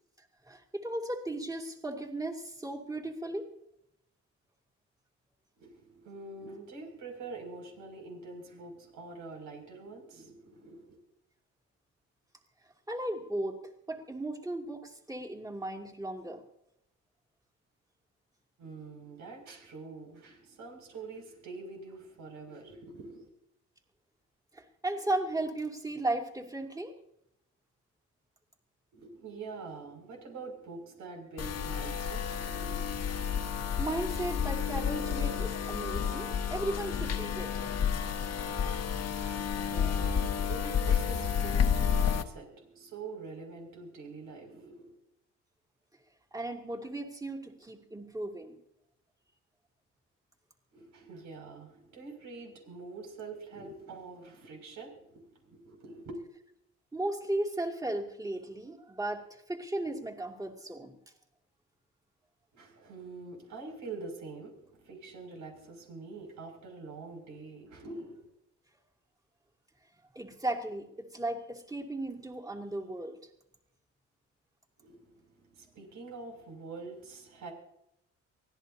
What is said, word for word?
It also teaches forgiveness so beautifully. Mm, do you prefer emotionally intense books or uh, lighter ones? I like both, but emotional books stay in my mind longer. Mm, that's true. Some stories stay with you forever. And some help you see life differently. Yeah, what about books that build mindset? Mindset by Carol Dweck is amazing. Everyone should read it. Yeah, every book is filled with mindset, so relevant to daily life. And it motivates you to keep improving. Yeah, do you read more self-help or friction? Mostly self help lately, but fiction is my comfort zone. Hmm, I feel the same. Fiction relaxes me after a long day. Exactly, it's like escaping into another world. Speaking of worlds, have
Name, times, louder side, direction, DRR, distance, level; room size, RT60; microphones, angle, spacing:
voice 1, 0.5-3.5 12.9-13.6 13.9-16.4 24.5-26.9 33.8-37.5 46.3-48.6 56.9-60.9 70.1-73.2, right 1 dB, 10° right, 1 dB, 2.8 m, -36 dB
voice 2, 5.6-11.0 18.6-23.3 28.9-32.9 39.2-45.0 50.7-56.2 62.5-68.3 74.8-77.5, right 3 dB, 75° right, 2 dB, 6.5 m, -45 dB
sound 1, 31.4-42.2, left 7 dB, 55° left, 1.4 m, -31 dB
24.0 x 17.0 x 2.8 m, 0.78 s
cardioid pair, 90°, 30 cm